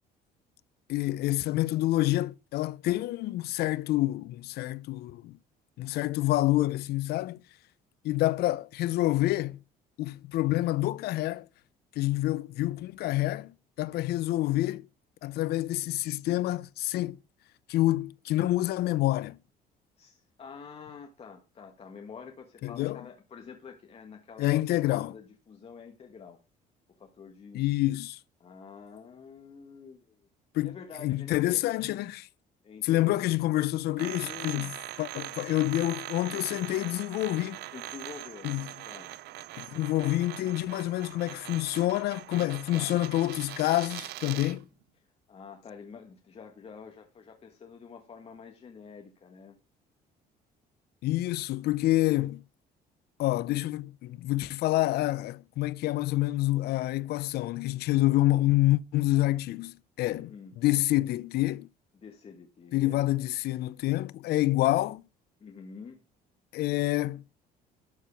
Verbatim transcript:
e- essa metodologia, ela tem um certo, um certo, um certo valor, assim, sabe? E dá para resolver o problema do Carrer, que a gente viu, viu com o Carrer, dá para resolver através desse sistema sem, que, o, que não usa a memória, Ah, tá, tá, tá. A memória, quando você fala entendeu? daquela, por exemplo, é, que- é naquela É a próxima camada integral. de fusão é integral. O fator de. Isso. Ah, é Por- verdade, já nem tinha. Interessante, né? É Você lembrou que a gente interessante. conversou sobre isso? Que fa- fa- eu, eu, ontem eu sentei e desenvolvi. Você desenvolveu. Tá. Desenvolvi e entendi mais ou menos como é que funciona, como é que Tá. funciona para outros casos também. Ah, tá. Ele ma- já, já, já, já pensando de uma forma mais genérica, né? Isso, porque, ó, deixa eu vou te falar a- a- como é que é mais ou menos a equação, né, que a gente resolveu uma- um, um dos artigos. É Uhum. dc dt, D C D T. derivada de c no tempo, é igual Uhum.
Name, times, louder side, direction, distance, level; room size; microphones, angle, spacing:
voice 1, 0.9-5.4 5.8-7.4 8.0-9.6 10.0-11.5 12.0-14.9 15.2-17.2 17.7-19.4 22.6-23.0 24.4-25.1 27.5-28.2 30.5-30.7 31.0-32.2 32.8-34.7 35.0-37.6 38.4-38.7 39.6-44.6 51.0-52.4 53.2-60.3 60.6-61.7 62.7-65.0 66.5-67.2, left 16 dB, 75° left, 0.5 m, -27 dB
voice 2, 20.0-26.4 27.0-27.6 28.4-30.2 30.6-31.9 32.6-33.4 34.0-34.7 37.6-38.5 38.8-39.2 42.7-43.0 45.3-49.6 60.1-60.5 62.0-63.1 65.4-66.0, left 6 dB, 35° left, 1.4 m, -47 dB
sound 1, 34.0-44.6, right 16 dB, 75° right, 0.5 m, -42 dB
12.0 x 4.7 x 5.7 m
cardioid pair, 110°, 17 cm